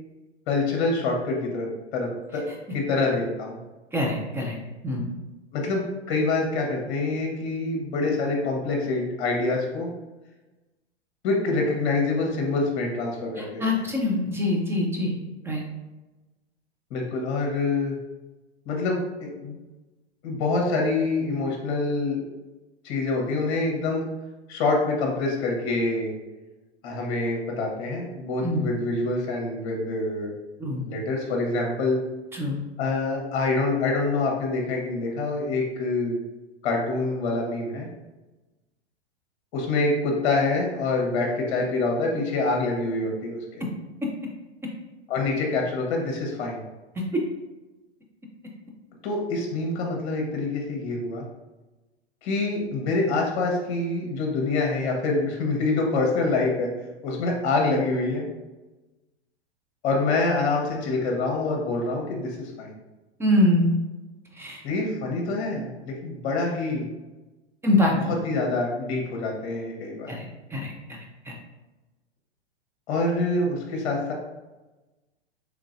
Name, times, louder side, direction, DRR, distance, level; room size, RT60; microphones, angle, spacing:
voice 1, 0.5-2.4 2.7-3.6 5.5-9.9 11.2-13.8 16.9-18.0 18.7-19.6 20.2-22.2 22.8-24.1 24.5-26.1 26.8-30.3 30.9-32.0 32.8-36.2 36.6-37.9 39.5-43.6 45.1-46.6 49.0-51.2 52.2-56.7 57.0-58.2 59.8-62.7 64.6-66.9 67.9-70.2 72.9-74.1, left 3 dB, 45° left, 0 dB, 0.9 m, -26 dB
voice 2, 3.9-4.6 4.8-5.1 13.4-15.1 15.4-15.6 28.4-28.7 30.6-30.8 32.3-32.6 63.2-63.7 64.4-64.6 67.6-68.2 70.1-70.3 70.5-71.0 71.3-71.4, left 1 dB, 5° right, -1 dB, 0.5 m, -24 dB
3.8 x 3.4 x 2.5 m, 1.1 s
hypercardioid pair, 105°, 33 cm